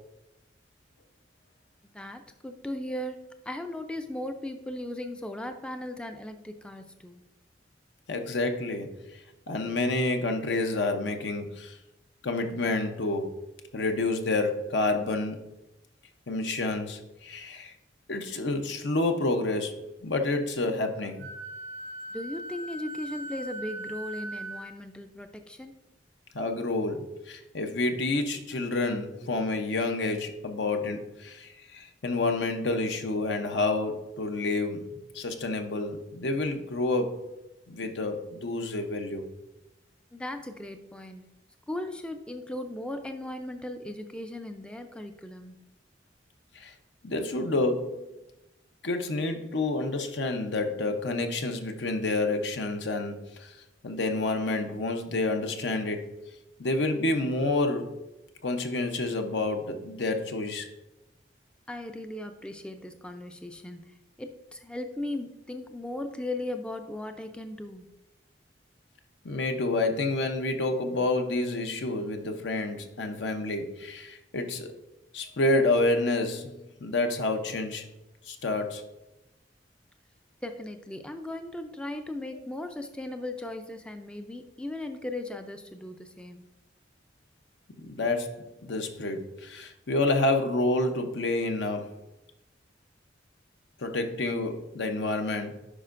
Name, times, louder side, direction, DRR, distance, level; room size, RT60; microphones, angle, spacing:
voice 1, 1.9-7.2 22.1-25.7 40.1-41.3 41.7-45.6 61.7-67.9 80.4-86.4, left 1 dB, 5° left, 7 dB, 0.4 m, -37 dB
voice 2, 8.1-11.8 12.2-13.4 13.7-15.5 16.3-17.7 18.1-21.3 26.3-37.2 37.7-39.3 46.5-46.7 47.0-48.0 48.8-53.6 53.8-56.1 56.6-57.9 58.4-60.7 69.2-74.7 75.1-77.9 78.3-78.9 87.8-91.9 93.8-95.6, left 2 dB, 70° left, 5 dB, 0.8 m, -29 dB
Wind instrument woodwind instrument, 21.2-24.7, right 1 dB, 85° right, 0.8 m, -39 dB
9.8 x 5.2 x 2.5 m, 0.96 s
head